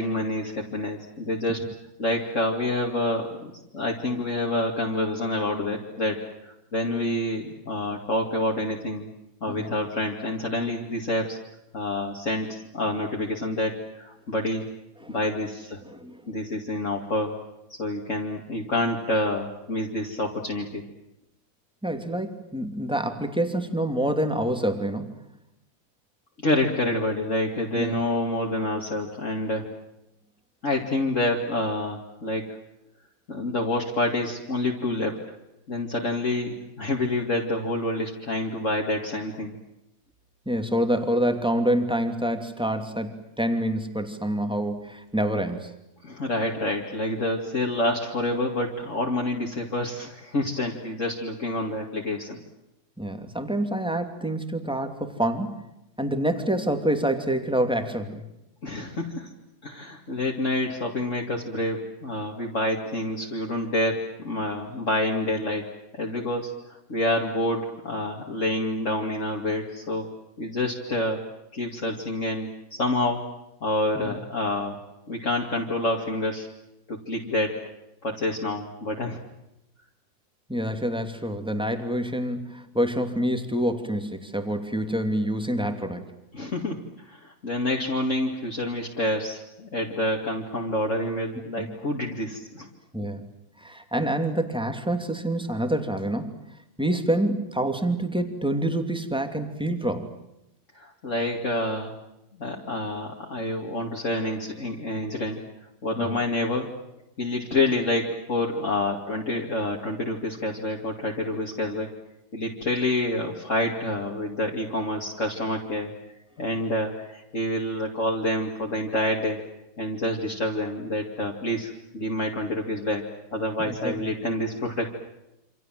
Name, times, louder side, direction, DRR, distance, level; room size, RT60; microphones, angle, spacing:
voice 1, 0.0-1.6 2.0-9.1 9.4-11.4 11.7-14.7 15.1-15.8 16.3-17.3 17.7-20.8 26.4-29.7 30.6-32.6 33.3-35.2 35.7-39.6 46.0-52.4 58.6-59.3 59.6-65.7 65.9-66.5 66.9-70.1 70.4-73.2 73.6-74.8 75.1-76.5 76.9-77.6 78.0-79.2 86.3-92.7 100.7-101.9 102.4-105.4 105.8-106.7 107.2-111.9 112.3-115.9 116.4-119.4 119.8-123.0 123.3-124.9, left 1 dB, 40° left, -1 dB, 2.8 m, -28 dB
voice 2, 15.8-16.2 21.8-25.1 27.7-28.0 40.5-45.7 53.0-55.6 56.0-58.2 74.0-74.2 80.5-86.1 91.6-91.7 92.9-93.3 93.6-96.4 96.8-100.2 106.0-106.2 123.6-124.0, right 1 dB, 5° right, 6 dB, 2.6 m, -27 dB
28.0 x 27.0 x 7.7 m, 0.88 s
omnidirectional pair, 2.1 m